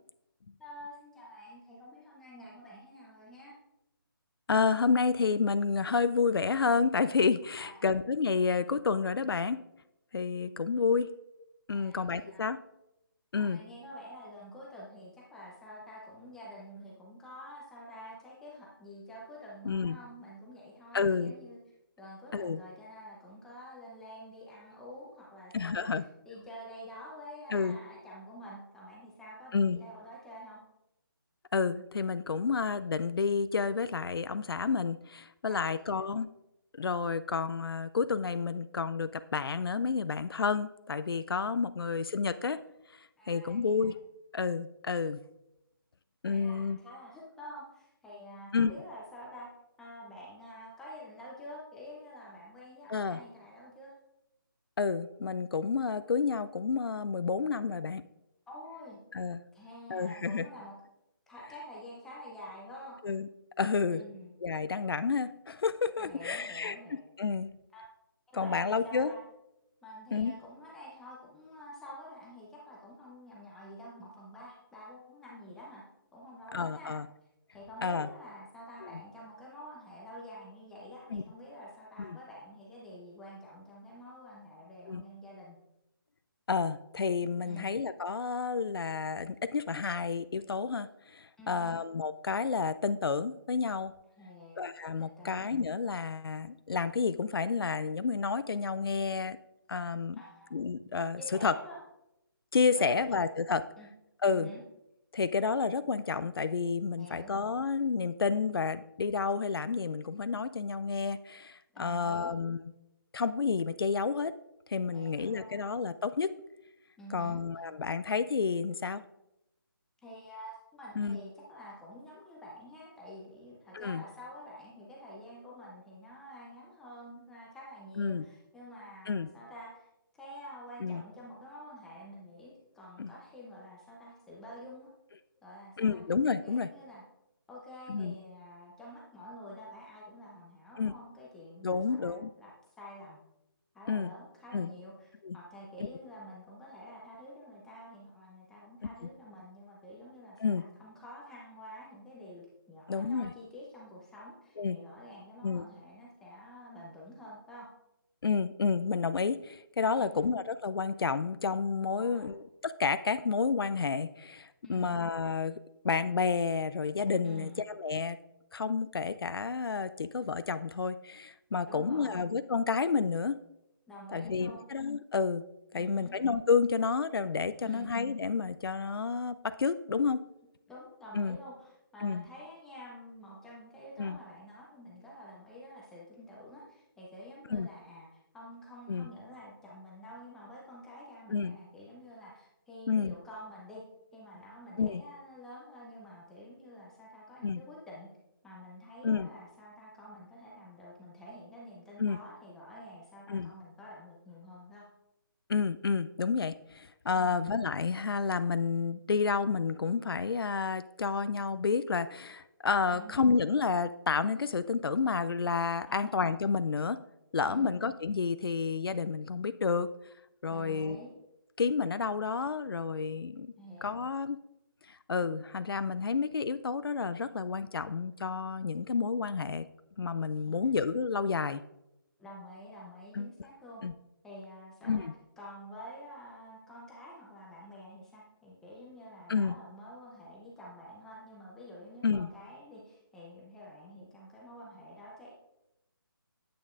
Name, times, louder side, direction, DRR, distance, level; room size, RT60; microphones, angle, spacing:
voice 1, 0.6-3.6 7.5-7.8 11.7-12.5 13.3-21.6 22.0-25.9 26.2-30.6 35.5-36.0 43.2-43.9 46.2-49.5 49.8-53.9 58.5-59.0 59.5-60.7 61.3-63.0 63.9-64.3 66.0-67.0 67.7-67.8 68.3-69.2 69.8-75.9 76.1-77.0 77.5-85.6 87.4-87.8 91.4-91.8 94.2-94.6 95.0-95.5 100.1-100.5 101.2-101.8 102.7-103.2 103.8-103.9 104.2-104.6 107.0-107.4 111.7-112.3 114.9-115.6 117.0-117.4 120.0-129.9 130.1-134.9 135.4-136.0 136.4-137.0 137.5-142.5 142.8-143.2 143.7-157.7 160.0-160.3 162.0-162.3 164.6-165.0 167.2-167.6 171.6-172.2 173.9-174.6 175.7-176.1 177.5-177.9 180.7-193.8 194.1-198.1 198.4-204.9 212.9-213.2 215.9-216.2 217.4-217.8 220.5-221.1 223.6-223.9 230.5-230.7 232.2-233.8 234.2-235.1 235.4-245.3, equal, 5° left, -4 dB, 0.6 m, -48 dB
voice 2, 4.5-9.6 10.1-11.1 11.7-12.6 13.3-13.6 19.6-20.0 20.9-21.3 22.3-22.6 25.5-26.0 27.5-27.8 29.5-29.8 31.5-36.3 36.8-42.6 43.3-43.9 44.3-45.2 46.2-46.8 48.5-48.8 52.9-53.2 54.8-58.0 59.1-59.4 59.9-60.5 63.0-63.3 63.6-64.0 64.4-66.8 67.2-67.5 68.3-69.1 70.1-70.3 76.5-77.1 77.8-78.1 78.8-78.9 81.1-81.2 82.0-82.2 84.8-85.0 86.5-93.9 94.6-99.4 99.7-100.2 100.5-101.5 102.5-103.6 104.2-104.5 105.1-112.6 113.1-114.3 114.7-116.3 117.1-119.0 121.0-121.2 123.7-124.0 128.0-128.2 129.1-129.3 130.8-131.0 133.0-133.1 135.8-136.7 137.9-138.1 140.8-140.9 141.6-142.3 143.9-144.1 144.5-144.7 145.2-145.4 145.8-145.9 150.4-150.6 152.9-153.3 154.6-154.8 155.4-155.6 158.2-165.6 165.8-168.2 168.5-173.4 174.1-175.4 175.7-180.2 181.1-181.4 182.0-182.2 184.0-184.2 187.5-187.7 188.9-189.1 191.3-191.6 192.9-193.1 194.8-195.0 197.4-197.6 199.0-199.3 202.0-202.2 203.3-203.5 205.5-217.0 217.3-219.9 220.4-221.0 221.6-223.5 223.8-224.4 224.9-229.6 230.0-231.6 233.1-233.3 233.8-233.9 234.8-235.1 239.3-239.6 242.0-242.3, left 5 dB, 80° left, 13 dB, 0.4 m, -30 dB
8.7 x 8.6 x 2.5 m, 0.89 s
figure-of-eight pair, 165°, 12 cm